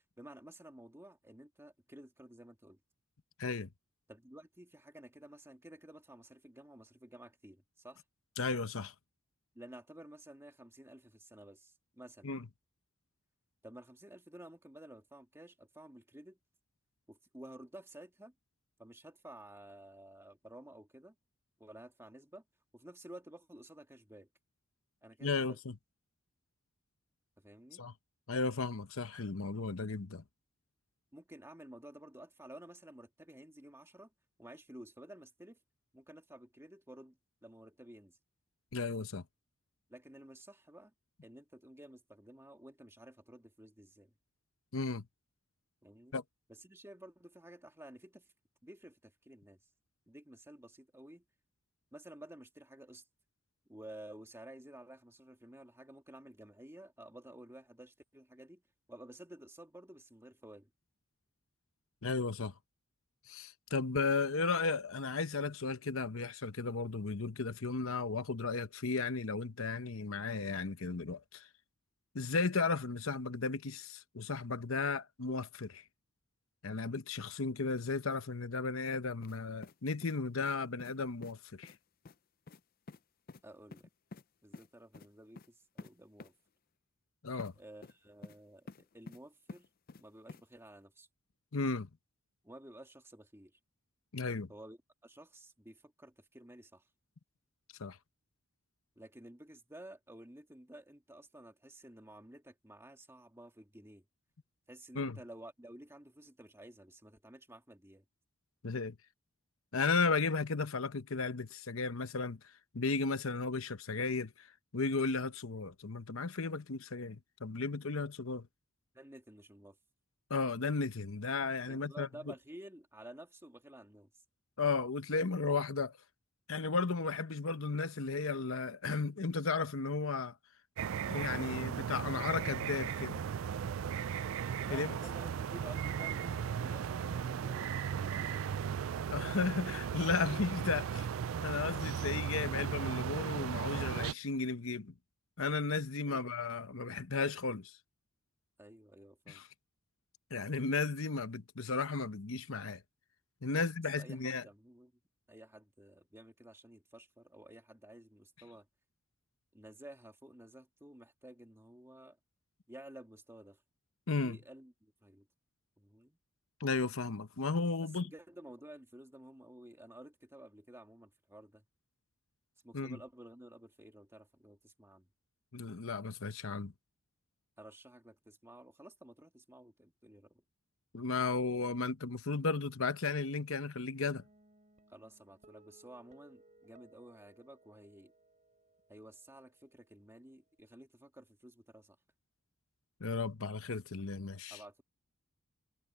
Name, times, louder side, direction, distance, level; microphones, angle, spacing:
voice 1, 0.2-2.8 4.1-8.0 9.5-12.4 13.6-16.4 17.1-18.3 18.8-21.2 21.6-22.4 22.7-24.3 25.0-25.6 27.4-27.8 31.1-34.1 34.4-35.6 35.9-38.2 39.9-40.9 41.2-44.1 45.8-46.1 46.5-48.3 48.6-49.6 50.1-51.3 51.9-53.0 53.7-58.6 58.9-60.7 83.4-83.9 84.4-86.3 87.6-89.7 90.0-91.1 92.4-93.6 94.5-96.8 99.0-104.0 104.7-108.0 118.9-119.8 121.7-124.1 134.6-138.5 146.1-146.3 148.6-149.4 153.5-153.6 154.0-154.9 155.3-158.7 159.5-162.2 162.7-163.6 164.2-165.3 165.8-166.2 167.8-171.6 172.6-175.1 177.6-180.4 184.9-188.1 188.9-192.0 194.5-194.8, right 1 dB, 10° right, 2.2 m, -53 dB
voice 2, 8.4-8.9 12.2-12.5 25.2-25.7 27.8-27.9 28.3-30.2 38.7-39.2 44.7-45.1 46.1-46.2 62.0-62.5 63.3-71.5 72.1-75.8 76.6-81.7 87.2-87.5 91.5-91.9 94.1-94.5 97.8-98.0 105.0-105.2 108.6-109.0 109.7-112.4 112.7-114.5 114.7-118.5 120.3-122.1 124.6-125.9 126.5-130.3 131.1-133.2 134.7-135.0 139.1-141.1 141.4-144.9 145.4-147.7 149.3-149.4 150.3-152.8 153.4-154.4 164.1-164.4 166.6-168.1 172.7-173.0 175.5-176.7 180.9-184.2 193.0-194.6, left 4 dB, 70° left, 0.9 m, -34 dB
sound 1, 79.2-79.4 79.6-80.5 80.8-81.0 81.2-81.3 81.6-81.8 82.1-82.2 82.5-82.6 82.9-83.0 83.3-83.4 83.7-84.2 84.5-84.7 84.9-85.1 85.4-85.5 85.8-85.9 86.2-86.3 87.4-87.5 87.8-88.4 88.7-89.2 89.5-90.0 90.3-90.4, left 3 dB, 40° left, 0.5 m, -49 dB
sound 2, 130.8-144.1, right 8 dB, 65° right, 0.3 m, -36 dB
Guitar, 184.0-190.6, right 2 dB, 35° right, 5.3 m, -65 dB
head